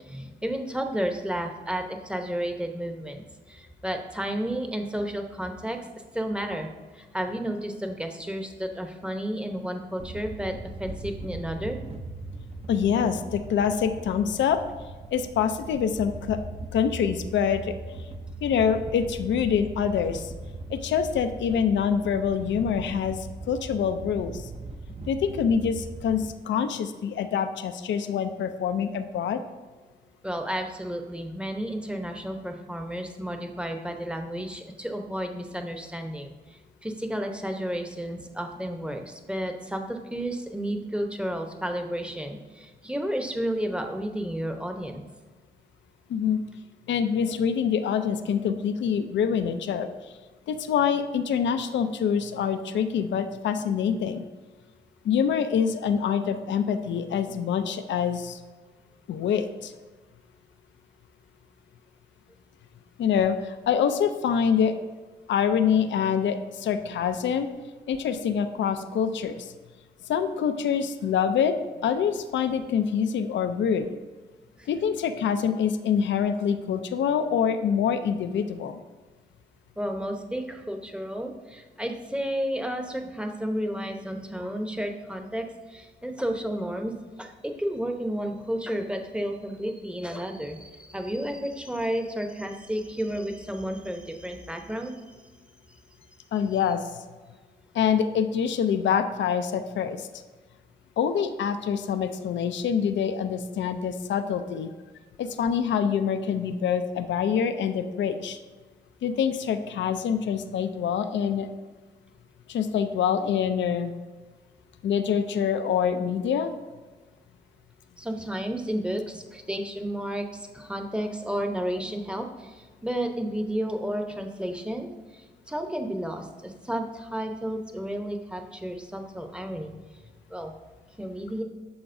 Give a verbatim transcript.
Even toddlers laugh at exaggerated movements. But timing and social context still matter. Have you noticed some gestures that are funny in one culture but offensive in another? Oh, yes, the classic thumbs up is positive in some co- countries, but you know, it's rude in others. It shows that even nonverbal humor has cultural rules. Do you think comedians cons- consciously adapt gestures when performing abroad? Well, absolutely. Many international performers modify body language to avoid misunderstanding. Physical exaggerations often works, but subtle cues need cultural calibration. Humor is really about reading your audience. Mhm. And misreading the audience can completely ruin a joke. That's why international tours are tricky but fascinating. Humor is an art of empathy as much as wit. You know, I also find irony and sarcasm interesting across cultures. Some cultures love it, others find it confusing or rude. Do you think sarcasm is inherently cultural or more individual? Well, mostly cultural. I'd say uh, sarcasm relies on tone, shared context, and social norms. It can work in one culture but fail completely in another. Have you ever tried sarcastic humor with someone from a different background? Uh, yes, and it usually backfires at first. Only after some explanation do they understand the subtlety. It's funny how humor can be both a barrier and a bridge. Do you think sarcasm translate well in translate well in uh, literature or media? Sometimes in books, quotation marks, context, or narration help, but in video or translation, tone can be lost. Subtitles really capture subtle irony. Well, comedian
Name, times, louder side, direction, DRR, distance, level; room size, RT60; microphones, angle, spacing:
voice 1, 0.0-5.8 6.1-6.7 6.9-10.5 10.8-11.8 30.2-45.1 74.6-74.7 79.8-95.2 118.0-129.7 130.3-130.5 131.0-131.4, equal, 5° right, 4 dB, 0.8 m, -32 dB
sound 1, 10.0-26.3, right 2 dB, 35° right, 0.7 m, -39 dB
voice 2, 12.7-14.6 15.1-16.4 16.7-17.7 18.4-20.3 20.7-24.4 25.1-29.4 46.1-46.4 46.9-49.9 50.5-54.2 55.0-58.4 59.1-59.7 63.0-64.7 65.3-67.5 67.9-69.5 70.1-73.9 74.7-78.8 96.3-96.8 97.7-100.1 101.0-104.7 105.2-108.4 109.0-111.5 112.5-113.9 114.8-116.5, left 7 dB, 75° left, 9 dB, 0.5 m, -25 dB
8.6 x 6.0 x 2.6 m, 1.3 s
cardioid pair, 70°, 19 cm